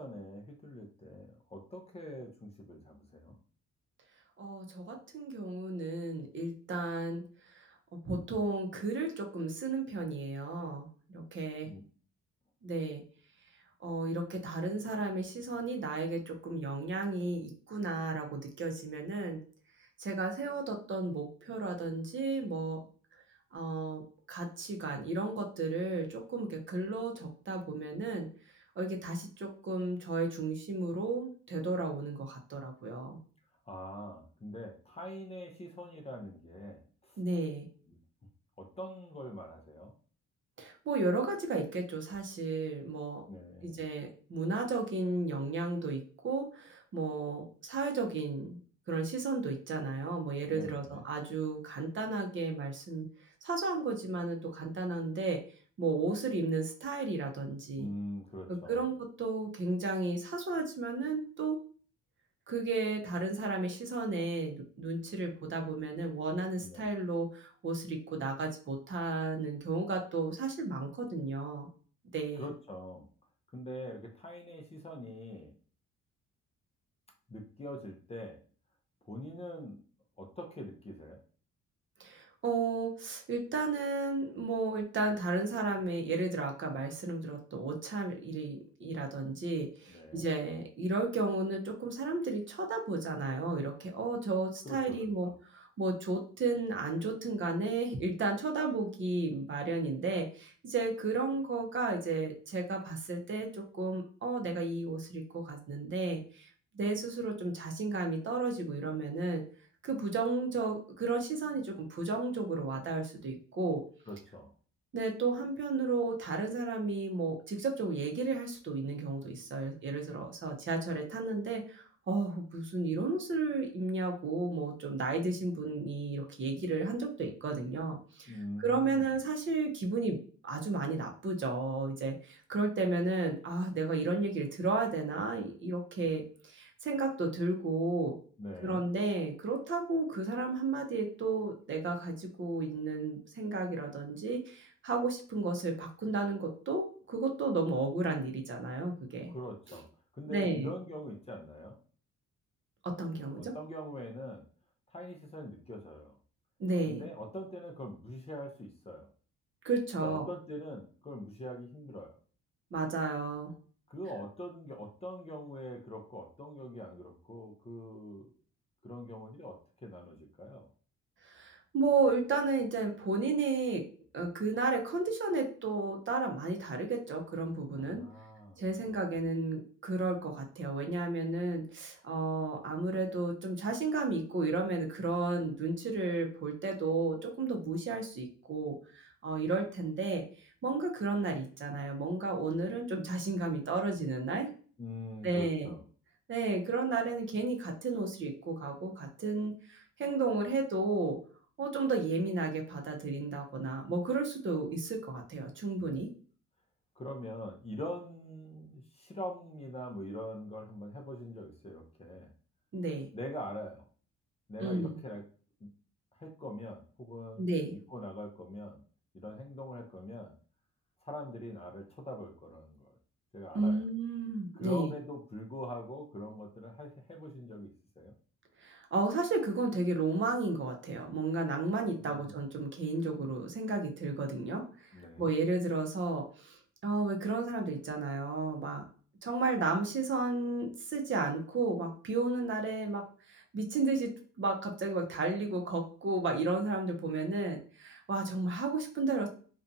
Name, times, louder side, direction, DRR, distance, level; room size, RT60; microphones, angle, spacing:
voice 1, 0.0-3.4 11.6-11.8 33.7-37.2 37.9-38.0 38.6-39.9 43.3-43.8 50.5-51.0 57.8-58.8 66.6-66.8 72.3-73.1 73.5-75.5 77.3-78.4 79.1-79.8 80.2-81.2 89.9-90.3 94.6-95.3 114.1-114.5 128.3-129.1 138.4-138.9 149.3-149.9 150.1-151.8 153.4-154.4 154.9-156.2 156.9-159.1 160.0-162.1 163.9-168.3 168.8-170.7 177.7-179.2 194.8-195.8 205.8-206.0 207.0-212.3 213.1-213.8 214.5-215.2 215.6-215.7 216.1-217.4 217.9-218.8 219.1-220.3 221.0-223.0 223.3-223.8 224.5-227.7 228.0-228.1 232.0-232.4 234.9-235.3, equal, 20° left, 3 dB, 0.5 m, -44 dB
voice 2, 4.4-7.2 7.5-7.7 8.0-11.7 12.6-13.0 13.8-19.4 20.0-22.8 23.5-28.3 28.8-33.2 37.2-37.7 40.6-43.2 43.6-48.6 48.9-53.1 53.4-55.4 55.8-57.9 58.5-61.6 62.5-71.7 72.1-72.5 82.0-106.5 106.7-109.5 109.8-113.8 114.9-130.2 130.4-138.2 138.6-149.3 150.3-150.7 152.8-153.5 156.6-157.1 159.6-160.2 162.7-163.5 171.2-173.8 174.1-178.0 178.6-190.2 190.6-194.5 195.2-195.7 196.3-201.2 201.6-206.1 212.7-213.1 214.6-214.9 217.4-217.8 223.5-224.9 228.6-234.9 235.2-238.8 239.2-249.3, right 3 dB, 40° right, 2 dB, 0.6 m, -33 dB
2.6 x 2.2 x 2.5 m, 0.41 s
cardioid pair, 90°, 30 cm